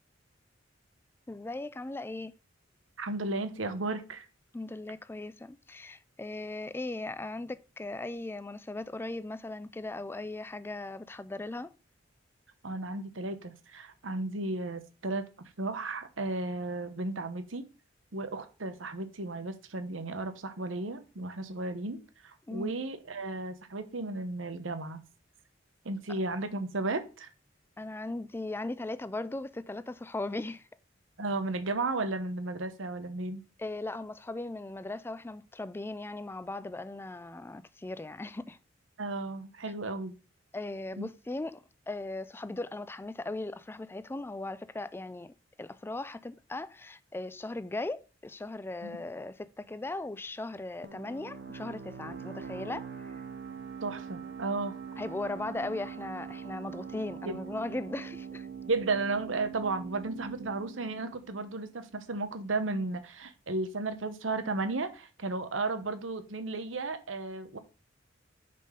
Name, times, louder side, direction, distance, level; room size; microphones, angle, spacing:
voice 1, 1.3-2.3 4.5-11.7 22.5-22.8 27.8-30.7 33.6-38.6 40.5-52.9 55.0-58.5, left 2 dB, 10° left, 0.3 m, -38 dB
voice 2, 3.0-4.3 12.6-17.7 18.1-22.0 22.2-25.0 25.8-27.3 31.2-33.4 39.0-40.2 41.0-41.1 48.8-48.9 53.8-54.8 57.2-57.4 58.7-67.6, right 2 dB, 80° right, 1.0 m, -34 dB
sound 1, 50.8-62.2, right 6 dB, 60° right, 0.9 m, -43 dB
6.4 x 4.3 x 5.1 m
head